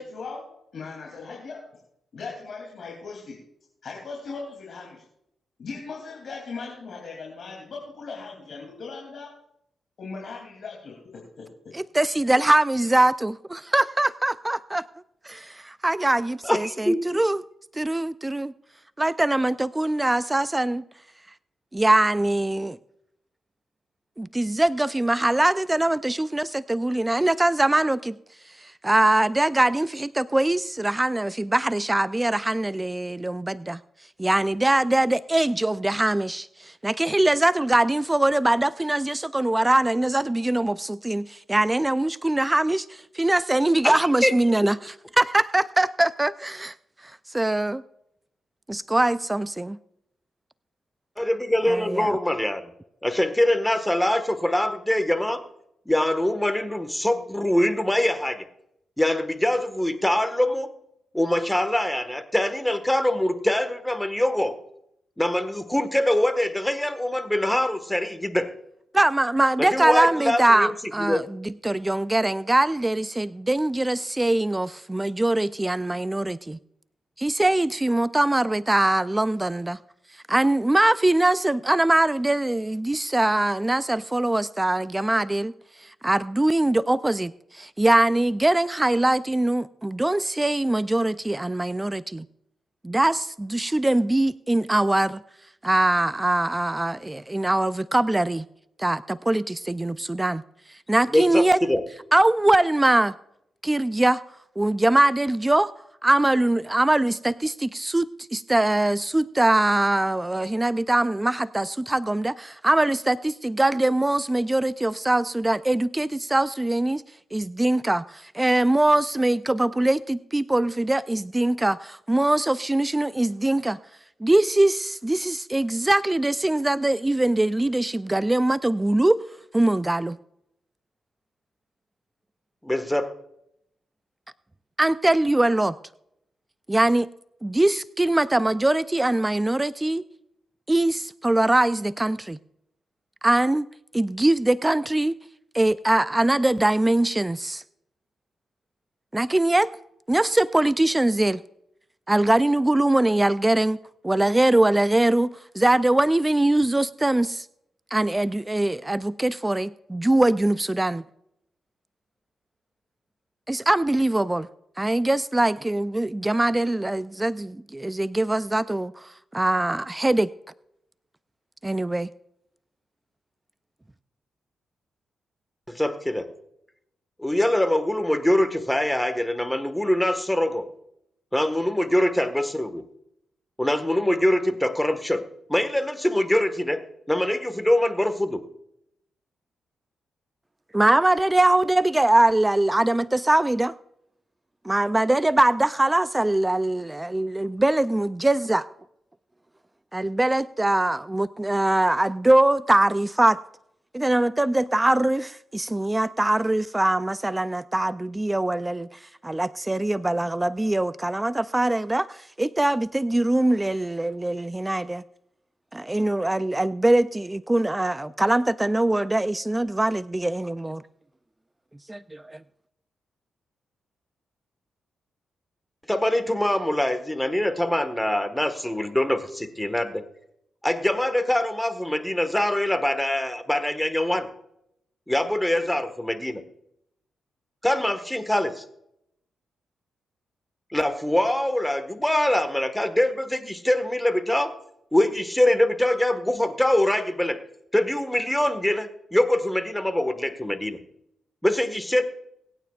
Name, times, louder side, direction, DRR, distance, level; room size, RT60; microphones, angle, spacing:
voice 1, 0.0-1.8 2.1-3.4 3.8-5.0 5.6-9.4 10.0-11.7, left 4 dB, 65° left, -1 dB, 2.8 m, -38 dB
voice 2, 11.7-14.8 15.2-17.4 17.7-18.5 19.0-20.8 21.7-22.8 24.2-28.2 28.6-33.8 34.2-46.7 47.0-47.8 48.7-49.8 51.7-52.1 68.9-76.6 77.2-79.8 80.3-85.5 85.8-92.3 92.8-95.2 95.6-98.5 98.8-100.4 100.7-101.6 102.1-103.1 103.6-104.2 104.6-105.7 106.0-117.0 117.3-123.8 124.2-129.2 129.5-130.2 134.8-135.8 136.7-137.1 137.4-140.0 140.7-142.4 143.2-143.7 143.9-145.2 145.5-147.6 149.1-149.7 150.1-151.4 152.1-153.8 154.0-155.3 155.5-157.5 157.9-161.0 163.5-164.5 164.8-170.3 171.6-172.1 190.7-193.7 194.6-198.7 199.9-203.4 203.9-215.0 215.7-220.8 221.9-222.4, right 1 dB, 15° right, 15 dB, 0.4 m, -22 dB
voice 3, 16.4-17.0 43.8-44.3 51.2-52.6 53.0-55.4 55.9-58.4 59.0-60.7 61.1-64.5 65.2-68.5 69.6-70.7 71.0-71.2 101.1-101.8 132.6-133.1 175.7-176.3 177.2-180.7 181.3-182.8 183.6-185.2 185.5-186.8 187.1-188.4 225.9-230.0 230.6-234.3 235.1-236.4 237.6-238.6 240.7-244.5 244.9-247.4 247.7-250.8 251.4-252.0, left 1 dB, 10° left, 10 dB, 1.5 m, -23 dB
24.5 x 9.1 x 2.4 m, 0.76 s
cardioid pair, 60°, 0 cm